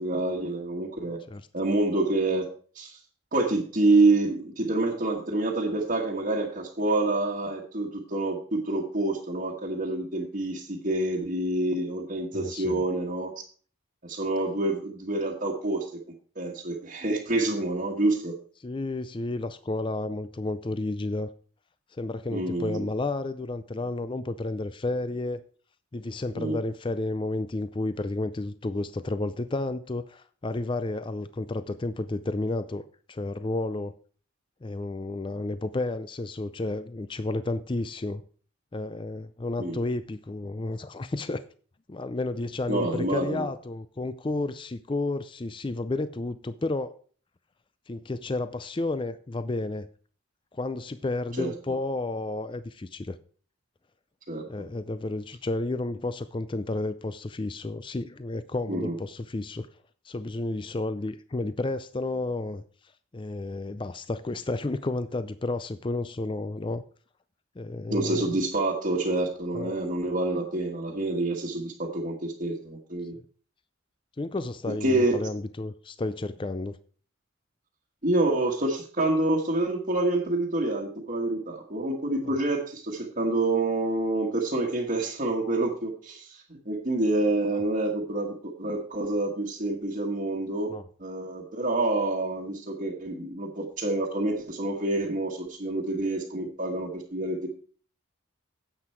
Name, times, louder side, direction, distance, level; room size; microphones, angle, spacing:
voice 1, 0.0-1.2 1.5-2.5 2.7-3.0 3.3-13.3 14.0-15.9 16.3-18.3 22.3-22.8 26.3-26.6 39.6-39.8 42.7-43.5 51.4-51.5 54.3-54.4 58.7-58.9 67.9-73.2 74.8-75.2 78.0-90.7 91.0-97.5, right 2 dB, 40° right, 1.4 m, -27 dB
voice 2, 12.3-12.9 18.6-21.3 22.0-25.4 25.9-32.8 33.1-33.9 34.6-38.2 38.7-41.4 41.9-47.0 47.9-49.9 50.5-53.2 54.5-59.7 60.1-62.6 63.1-66.8 67.6-68.3 69.5-69.7 74.2-76.8 82.2-82.4 90.7-90.8, left 2 dB, 25° left, 0.4 m, -31 dB
10.0 x 7.7 x 4.5 m
head